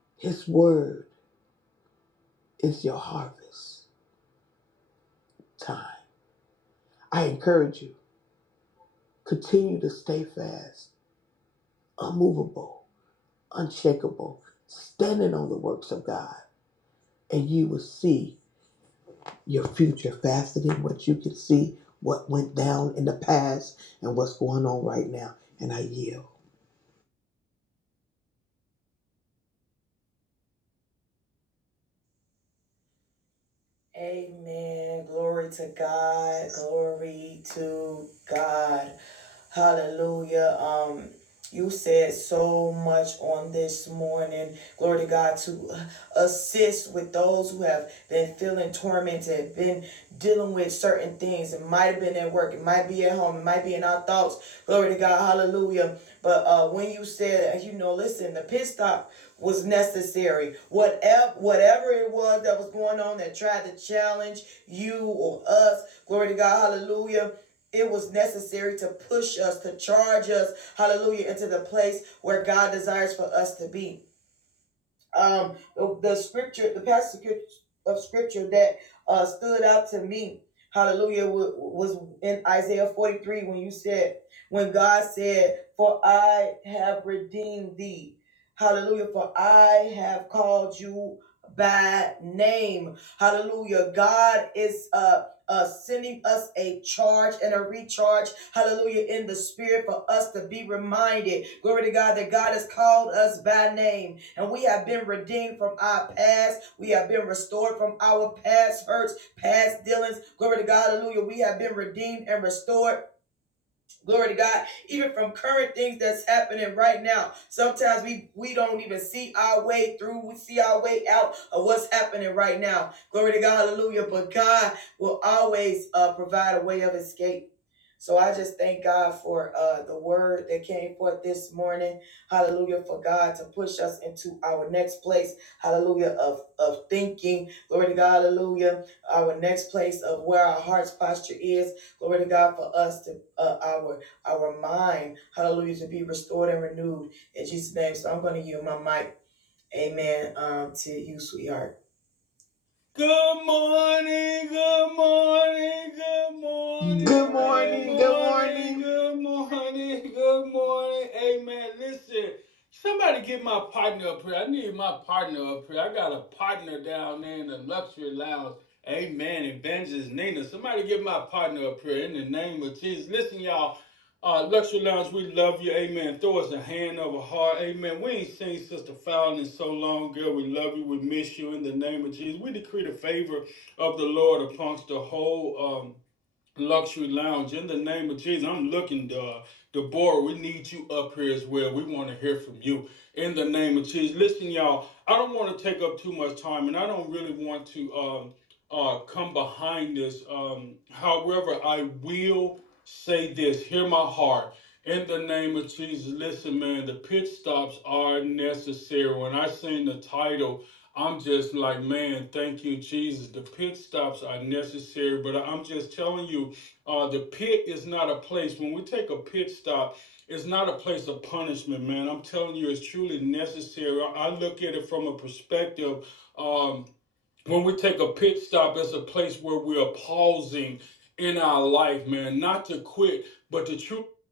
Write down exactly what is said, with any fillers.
His word is your harvest time. I encourage you, continue to stay fast, unmovable, unshakable, standing on the works of God, and you will see your future faster than what you can see, what went down in the past, and what's going on right now. And I yield. Amen. Glory to God. Glory to God. Hallelujah. Um, you said so much on this morning. Glory to God, to assist with those who have been feeling tormented, been dealing with certain things. It might have been at work. It might be at home. It might be in our thoughts. Glory to God. Hallelujah. But uh, when you said, you know, listen, the pit stop was necessary. Whatever, whatever it was that was going on that tried to challenge you or us, glory to God, hallelujah, it was necessary to push us, to charge us, hallelujah, into the place where God desires for us to be. Um, the, the scripture, the passage of scripture that uh, stood out to me, hallelujah, was in Isaiah forty-three when you said, when God said, for I have redeemed thee. Hallelujah, for I have called you by name. Hallelujah. God is uh, uh, sending us a charge and a recharge. Hallelujah. In the spirit for us to be reminded. Glory to God that God has called us by name. And we have been redeemed from our past. We have been restored from our past hurts, past dealings. Glory to God. Hallelujah. We have been redeemed and restored. Glory to God, even from current things that's happening right now. Sometimes we, we don't even see our way through. We see our way out of what's happening right now. Glory to God, hallelujah. But God will always uh, provide a way of escape. So I just thank God for uh, the word that came forth this morning. Hallelujah, for God to push us into our next place. Hallelujah, of, of thinking. Glory to God, hallelujah. Our next place of where our heart's posture is. Glory to God for us to, uh, our, our mind, hallelujah, to be restored and renewed in Jesus' name. So I'm going to yield my mic, amen, um, to you, sweetheart. Good morning, good morning, good morning. Good morning, good morning. Good morning, good morning. Amen. Listen, somebody get my partner up here. I need my partner up here. I got a partner down there in the luxury lounge. Amen. Evangelist Nina. Somebody get my partner up here in the name of Jesus. Listen, y'all. Uh, Luxury Lounge, we love you. Amen. Throw us a hand of a heart. Amen. We ain't seen Sister Fallon in so long, girl. We love you. We miss you in the name of Jesus. We decree the favor of the Lord amongst the whole um, Luxury Lounge in the name of Jesus. I'm looking, uh, Deborah, we need you up here as well. We want to hear from you in the name of Jesus. Listen, y'all, I don't want to take up too much time, and I don't really want to um, uh, come behind this. Um, however, I will say this, hear my heart, in the name of Jesus. Listen, man, the pit stops are necessary. When I seen the title, I'm just like, man, thank you, Jesus. The pit stops are necessary, but I'm just telling you, uh, the pit is not a place. When we take a pit stop, it's not a place of punishment, man. I'm telling you, it's truly necessary. I look at it from a perspective, um, when we take a pit stop, it's a place where we're pausing in our life, man, not to quit, but to truly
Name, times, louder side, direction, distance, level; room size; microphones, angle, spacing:
voice 1, 0.2-1.0 2.6-3.8 5.6-6.0 7.1-7.9 9.3-10.9 12.0-12.8 13.5-14.3 14.7-16.4 17.3-18.3 19.5-21.7 22.0-25.3 25.6-26.2 156.8-158.9, left 4 dB, 20° left, 0.3 m, -26 dB
voice 2, 33.9-41.1 41.5-55.9 56.2-67.4 67.7-74.0 75.1-77.4 77.9-80.3 80.7-88.1 88.6-91.1 91.6-113.0 114.0-127.4 128.0-144.0 144.2-147.0 147.4-149.1 149.7-151.7 157.0-157.8, right 3 dB, 55° right, 0.8 m, -24 dB
voice 3, 152.9-162.3 162.7-168.5 168.8-173.8 174.2-185.9 186.6-198.3 198.7-202.5 202.9-204.5 204.8-226.9 227.5-234.0, left 3 dB, 75° left, 0.9 m, -27 dB
2.4 x 2.1 x 3.2 m
cardioid pair, 90°, 20 cm